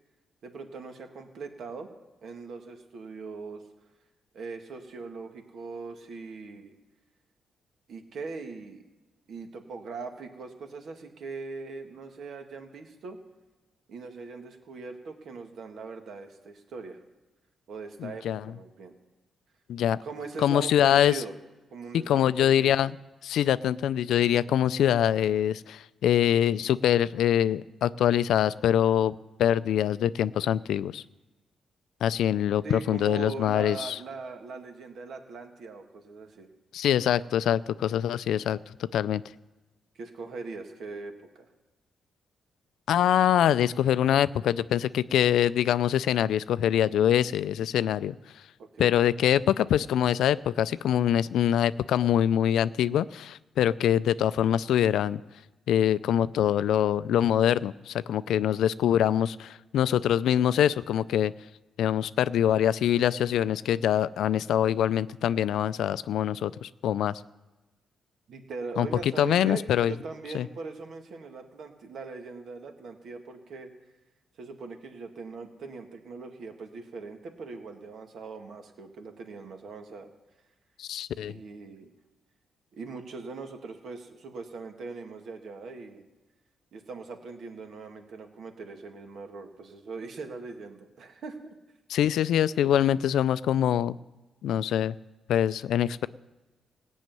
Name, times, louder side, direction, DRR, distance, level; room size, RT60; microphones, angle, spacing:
voice 1, 0.4-1.9 2.2-3.6 4.3-6.8 7.9-8.8 9.3-13.2 13.9-17.0 17.7-19.0 20.0-21.3 21.7-22.7 24.3-24.4 32.6-36.5 40.0-41.5 48.6-48.9 68.3-73.7 74.4-80.1 81.2-81.9 82.7-86.0 86.7-91.5 92.6-92.7, right 4 dB, 65° right, 5 dB, 1.8 m, -40 dB
voice 2, 18.0-18.4 19.7-20.0 20.4-21.2 21.9-22.9 23.2-31.0 32.0-34.0 36.7-39.2 42.9-48.2 48.8-55.2 55.7-61.3 61.8-67.2 68.8-69.9 70.3-70.5 80.8-81.3 91.9-94.0 94.4-94.9 95.3-96.1, left 10 dB, 90° left, 17 dB, 0.4 m, -24 dB
17.0 x 6.4 x 9.2 m, 1.1 s
cardioid pair, 125°, 0 cm